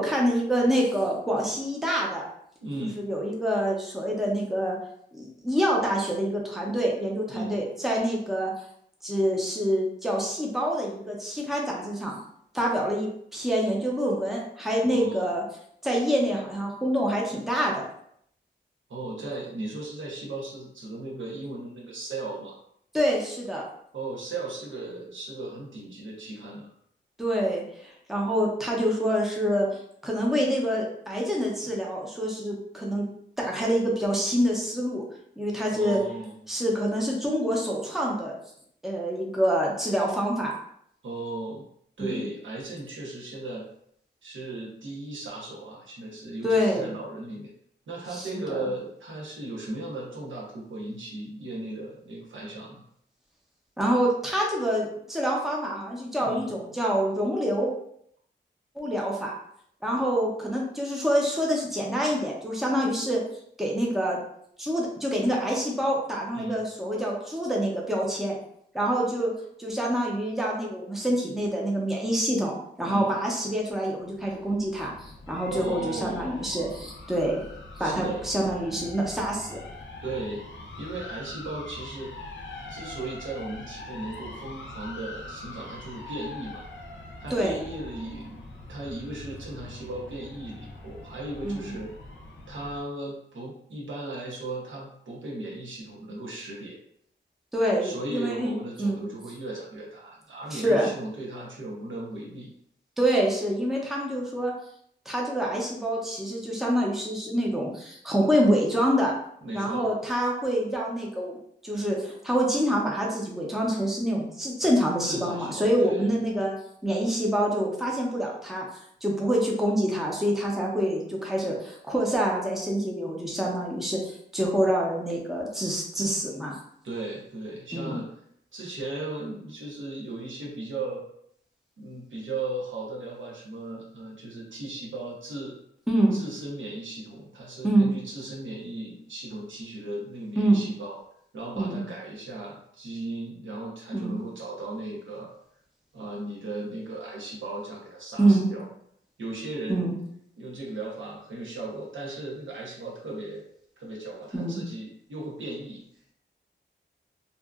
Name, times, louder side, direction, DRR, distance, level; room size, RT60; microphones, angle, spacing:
voice 1, 0.0-2.3 3.0-4.8 5.1-8.5 9.0-12.2 12.5-15.4 15.8-17.9 22.9-23.6 27.2-33.1 33.4-35.0 35.4-36.0 36.5-38.3 38.8-40.5 42.0-42.2 46.4-46.9 48.1-48.6 53.8-57.7 58.8-59.3 59.8-63.2 63.6-64.2 64.6-68.4 68.7-69.3 69.6-77.4 77.8-79.6 87.3-87.6 91.4-91.7 97.5-98.5 98.8-99.0 100.5-100.9 103.0-104.5 105.1-109.1 109.5-111.4 111.6-116.5 116.8-118.7 119.0-126.6 127.7-128.0 135.9-136.2 137.6-137.9 140.4-140.6 141.5-141.8 143.9-144.2 148.2-148.5 149.7-150.0 154.3-154.6, equal, ahead, -2 dB, 0.5 m, -26 dB
voice 2, 2.6-3.0 7.3-7.5 14.8-15.3 18.9-22.6 23.9-26.7 35.6-36.4 41.0-41.6 42.0-43.7 44.2-47.5 47.9-52.8 56.2-56.5 66.3-66.6 72.8-73.2 75.5-76.3 77.8-78.3 80.0-80.4 80.8-82.1 82.7-86.7 87.2-88.4 88.7-91.9 92.5-96.8 97.8-102.5 109.4-109.9 115.1-116.1 126.8-128.1 128.5-131.0 131.8-135.6 136.1-141.0 141.3-145.3 145.9-148.6 149.2-149.9 150.4-153.4 153.8-155.8, right 2 dB, 90° right, -3 dB, 0.8 m, -36 dB
sound 1, 74.0-92.8, left 2 dB, 80° left, 0.5 m, -43 dB
2.7 x 2.3 x 2.3 m, 0.69 s
wide cardioid pair, 140°, 19 cm